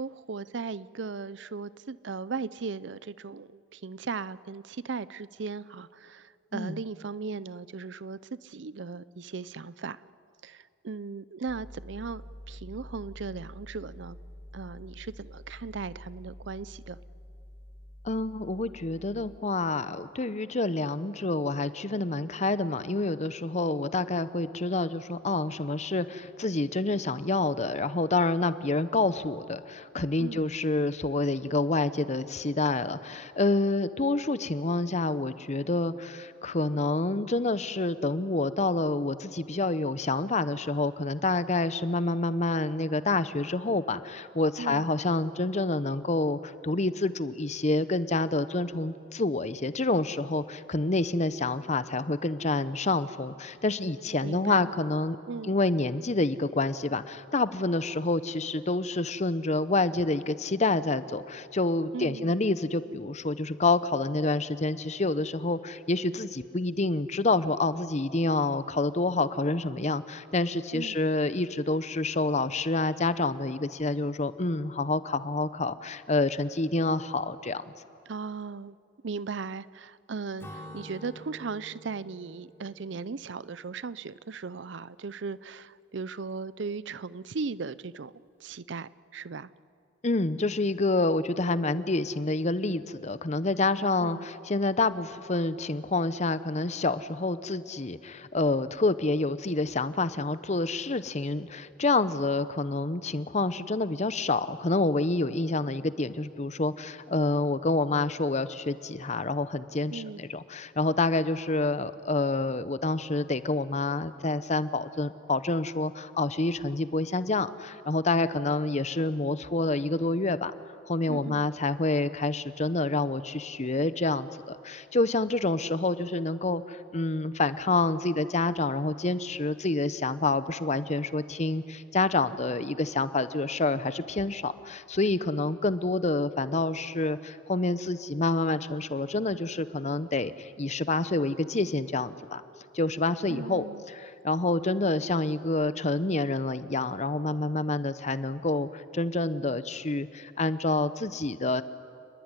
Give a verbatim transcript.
都活在一个说自呃，外界的这种评价跟期待之间哈。呃，另嗯。一方面呢，就是说自己的一些想法。嗯，那怎么样平衡这两者呢？呃，你是怎么看待他们的关系的？嗯，我会觉得的话，对于这两者我还区分得蛮开的嘛。因为有的时候我大概会知道就说，哦，什么是自己真正想要的，然后当然那别人告诉我的，肯定嗯。就是所谓的一个外界的期待了。呃，多数情况下，我觉得可能真的是等我到了我自己比较有想法的时候，可能大概是慢慢慢慢那个大学之后吧，我才嗯。好像真正地能够独立自主一些，更加地遵从自我一些。这种时候可能内心的想法才会更占上风。但是以前的话，明白，可能因嗯。为年纪的一个关系吧，大部分的时候其实都是顺着外界的一个期待在走。就典型的嗯。例子，就比如说就是高考的那段时间，其实有的时候也许自己不一定知道说，哦，自己一定要考得多好，考成什么样。但是其嗯。实一直都是受老师啊、家长的一个期待，就是说，嗯，好好考好好考，呃，成绩一定要好这样子。哦，明白。呃，你觉得通常是在你，呃，就年龄小的时候，上学的时候哈，就是比如说对于成绩的这种期待，是吧？嗯，这是一个我觉得还蛮典型的一个例子的。可能再加上嗯。现在大部分情况下，可能小时候自己，呃，特别有自己的想法，想要做的事情，这样子的可能情况是真的比较少。可能我唯一有印象的一个点就是比如说，呃，我跟我妈说我要去学吉他，然后很坚持的嗯。那种。然后大概就是，呃，我当时得跟我妈再三保证保证说，哦，学习成绩不会下降。然后大概可能也是磨搓了一个多月吧，后面我嗯。妈才会开始真的让我去学这样子的。就像这种时候就是能够，嗯，反抗自己的家长，然后坚持自己的想法，而不是完全说听家长的一个想法的这个事儿还是偏少。所以可能更多的反倒是后面自己慢慢慢成熟了，真的就是可能得以十八岁为一个界限这样子吧。就十八岁以后，嗯。然后真的像一个成年人了一样，然后慢慢慢慢地才能够真正地去按照自己的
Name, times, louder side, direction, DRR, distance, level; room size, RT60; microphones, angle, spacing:
voice 1, 0.0-10.0 10.4-12.2 12.5-14.2 14.5-17.0 30.2-30.4 44.6-44.9 54.2-54.7 55.3-55.5 61.9-62.3 70.7-71.0 78.1-78.8 79.0-88.1 88.4-89.5 94.0-94.3 109.9-110.2 121.1-121.5 143.3-143.8, right 4 dB, 70° right, 19 dB, 0.6 m, -37 dB
sound 1, 11.5-19.4, left 1 dB, 55° left, 3.2 m, -47 dB
voice 2, 18.0-55.2 55.5-77.6 90.0-120.5 120.9-142.4 142.7-151.6, left 2 dB, 35° left, 14 dB, 0.8 m, -28 dB
Acoustic guitar / Strum, 80.4-84.0, equal, 15° left, 3.6 m, -48 dB
29.5 x 20.5 x 9.8 m, 2.5 s
head